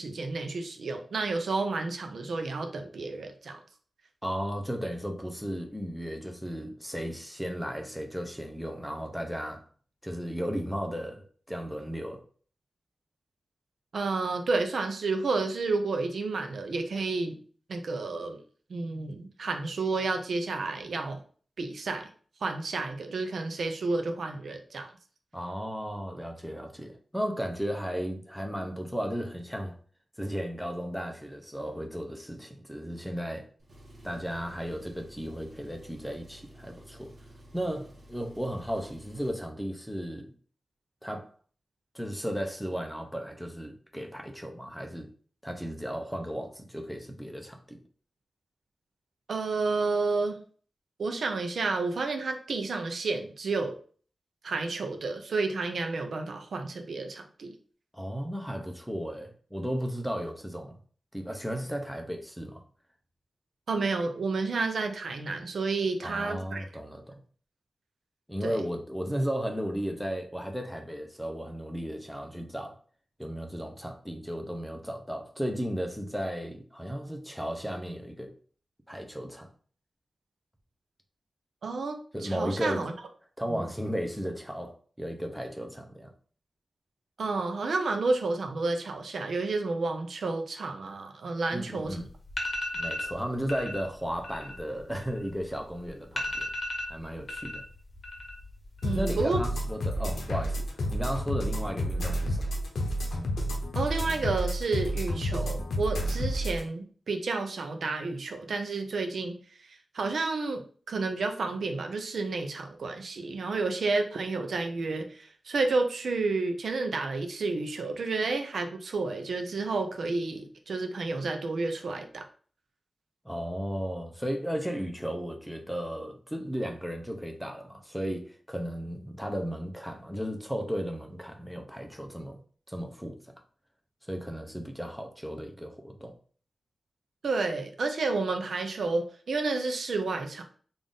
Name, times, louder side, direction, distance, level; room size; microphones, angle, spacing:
voice 1, 0.0-3.6 13.9-17.4 17.7-18.4 18.7-21.2 21.6-22.1 22.4-24.9 49.3-50.4 51.0-53.8 54.4-57.5 63.7-66.6 68.4-68.6 81.6-82.9 83.5-83.7 87.2-92.0 98.8-99.4 103.7-109.3 109.9-110.6 110.9-122.2 137.2-140.4, right 3 dB, 80° right, 0.5 m, -30 dB
voice 2, 4.2-9.6 10.0-11.2 11.5-12.2 25.3-29.8 30.2-33.5 34.0-37.1 37.5-40.3 41.0-41.3 41.9-45.1 45.4-47.8 57.9-60.8 61.1-62.6 66.0-67.2 68.3-72.7 73.2-78.3 78.9-79.5 82.1-82.9 83.4-86.1 91.5-92.1 92.7-96.5 96.9-97.6 98.9-102.6 123.2-132.4 132.7-133.2 134.1-136.1, equal, ahead, 0.5 m, -35 dB
Engine, 33.6-39.4, right 1 dB, 60° right, 1.1 m, -52 dB
sound 1, 91.9-92.0 92.3-93.1 93.5-93.8 94.1-95.6 95.8-95.9 96.2-97.6 97.9-98.5 98.8-99.3, left 1 dB, 50° left, 0.8 m, -34 dB
sound 2, 98.8-106.6, equal, 90° left, 0.7 m, -30 dB
3.5 x 2.5 x 3.7 m
wide cardioid pair, 135°, 0 cm